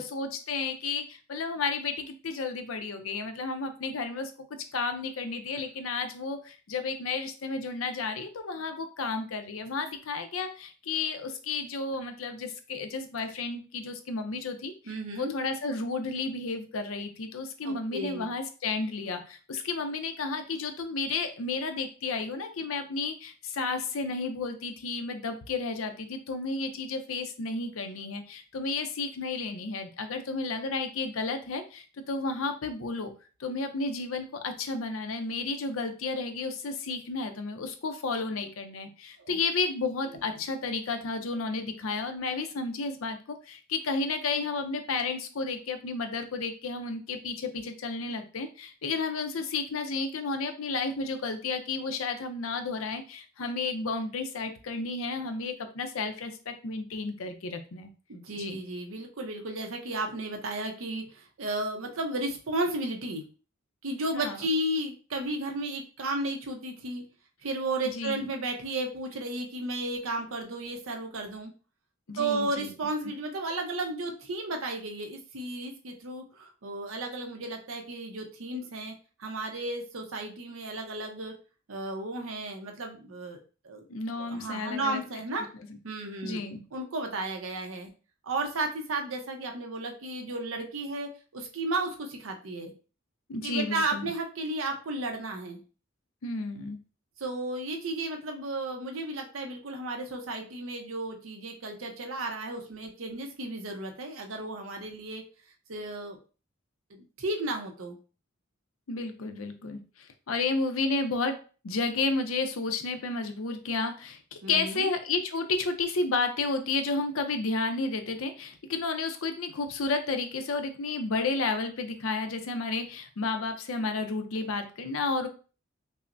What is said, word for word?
सोचते हैं कि मतलब हमारी बेटी कितनी जल्दी बड़ी हो गई है। मतलब हम अपने घर में उसको कुछ काम नहीं करने दिए, लेकिन आज वो जब एक नए रिश्ते में जुड़ना चाह रही है, तो वहाँ वो काम कर रही है। वहाँ दिखाया गया कि उसकी जो मतलब जिसके जिस बॉयफ्रेंड की जो उसकी मम्मी जो थी, हुँ, वो हुँ। थोड़ा-सा रूडली बिहेव कर रही थी, तो उसकी मम्मी ओके। ने वहाँ स्टैंड लिया। उसकी मम्मी ने कहा कि जो तुम मेरे मेरा देखती आई हो ना कि मैं अपनी सास से नहीं बोलती थी, मैं दब के रह जाती थी, तुम्हें ये चीज़ें फेस नहीं करनी है, तुम्हें ये सीख नहीं लेनी है। अगर तुम्हें लग रहा है कि ये गलत है, तो तुम वहाँ पे बोलो। तुम्हें अपने जीवन को अच्छा बनाना है, मेरी जो गलतियाँ रह गई उससे सीखना है तुम्हें, उसको फ़ॉलो नहीं करना है। तो ये भी एक बहुत अच्छा तरीका था जो उन्होंने दिखाया, और मैं भी समझी इस बात को कि कहीं न कहीं हम अपने पेरेंट्स को देख के, अपनी मदर को देख के हम उनके पीछे-पीछे चलने लगते हैं। लेकिन हमें उनसे सीखना चाहिए कि उन्होंने अपनी लाइफ़ में जो गलतियाँ की वो शायद हम ना दोहराएँ। हमें एक बाउंड्री सेट करनी है, हमें एक अपना सेल्फ रिस्पेक्ट मेंटेन करके रखना है। जी, जी, जी। जी। बिल्कुल, बिल्कुल, जैसा कि आपने बताया कि अ, मतलब रिस्पॉन्सिबिलिटी कि जो हाँ। बच्ची कभी घर में एक काम नहीं छूती थी, फिर वो रेस्टोरेंट जी। में बैठी है, पूछ रही है कि मैं ये काम कर दूँ, ये सर्व कर दूँ। जी, तो जी। रिस्पॉन्सिबिलिटी मतलब अलग-अलग जो थीम बताई गई है इस सीरीज़ के थ्रू, अ, अलग-अलग मुझे लगता है कि जो थीम्स हैं हमारे सोसाइटी में अलग-अलग अ, वो हैं मतलब अ अ, नॉर्म्स हैं, हाँ, अलग-अलग नॉर्म्स हैं ना? तरीके हुँ, हुँ, जी। उनको बताया गया है। और साथ ही साथ जैसा कि आपने बोला कि जो लड़की है उसकी माँ उसको सिखाती है कि जी, बेटा बिल्कुल। अपने हक के लिए आपको लड़ना है। हुँ। सो ये चीज़ें मतलब अ, मुझे भी लगता है बिल्कुल हमारे सोसाइटी में जो चीज़ें कल्चर चला आ रहा है उसमें चेंजेस की भी ज़रूरत है, अगर वो हमारे लिए स ठीक ना हो तो। बिल्कुल, बिल्कुल। और ये मूवी ने बहुत जगह मुझे सोचने पे मजबूर किया कि हुँ, कैसे हुँ। ह ये छोटी-छोटी सी बातें होती हैं जो हम कभी ध्यान नहीं देते थे, लेकिन उन्होंने उसको इतनी खूबसूरत तरीके से और इतनी बड़े लेवल पे दिखाया, जैसे हमारे माँ-बाप से हमारा रूडली बात करना, और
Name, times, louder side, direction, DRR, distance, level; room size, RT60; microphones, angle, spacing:
voice 1, 0.0-4.3 4.7-33.1 33.4-57.9 58.4-58.6 64.1-64.4 67.8-68.3 72.1-72.7 83.9-85.0 85.4-85.5 86.2-86.6 93.3-94.1 96.2-96.8 108.9-111.4 111.6-125.3, left 3 dB, 90° left, 7 dB, 0.6 m, -32 dB
voice 2, 14.9-15.3 17.6-18.3 39.2-39.4 58.1-63.3 63.8-67.0 67.4-71.5 72.2-78.9 79.2-81.3 81.7-83.4 83.6-83.8 84.2-85.5 85.8-86.4 86.7-87.9 88.2-92.7 93.4-95.6 97.2-105.2 105.7-106.2 106.9-107.9 114.4-114.9, right 2 dB, 80° right, 3 dB, 0.8 m, -34 dB
5.5 x 2.1 x 2.6 m, 0.36 s
head